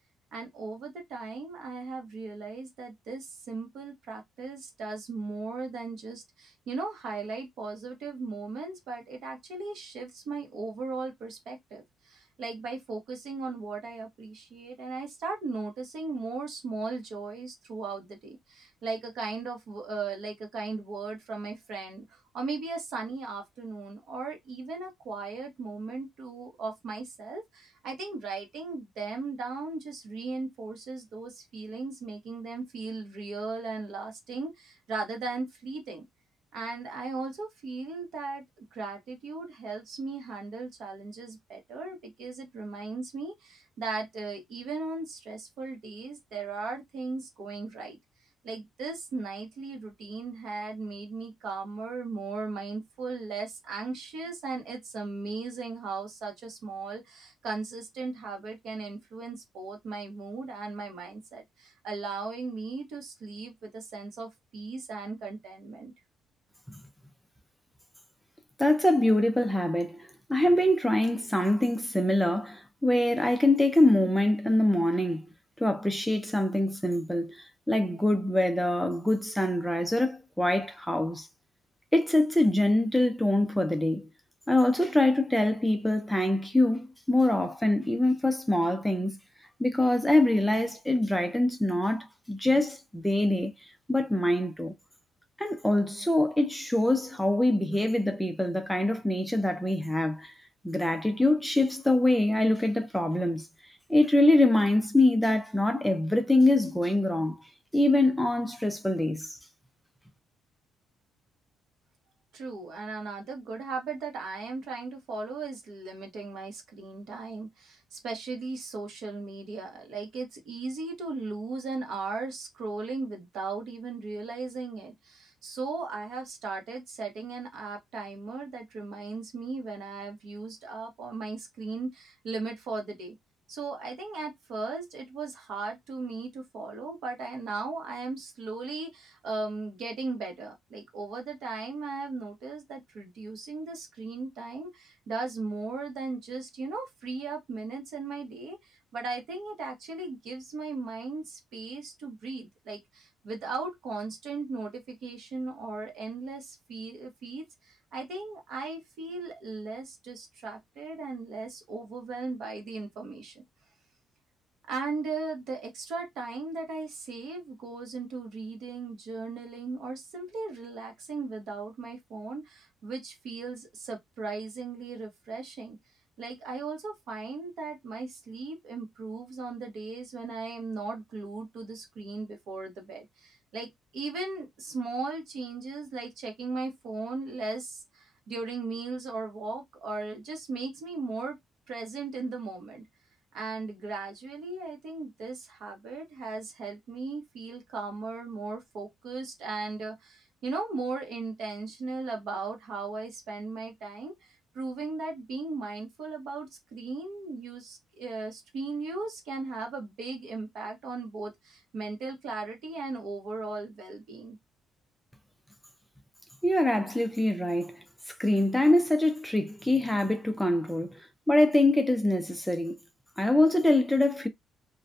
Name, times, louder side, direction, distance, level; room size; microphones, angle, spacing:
voice 1, 0.3-36.0 36.5-48.0 48.4-65.9 112.3-133.1 133.5-163.4 164.7-175.8 176.2-191.4 191.7-192.8 193.3-214.4, right 3 dB, 60° right, 0.9 m, -37 dB
voice 2, 68.6-75.3 75.6-81.3 81.9-84.1 84.5-89.2 89.6-94.7 95.4-100.3 100.6-107.4 107.7-109.4 216.4-222.8 223.2-224.3, left 1 dB, ahead, 0.3 m, -25 dB
2.4 x 2.2 x 2.5 m
cardioid pair, 170°, 0 cm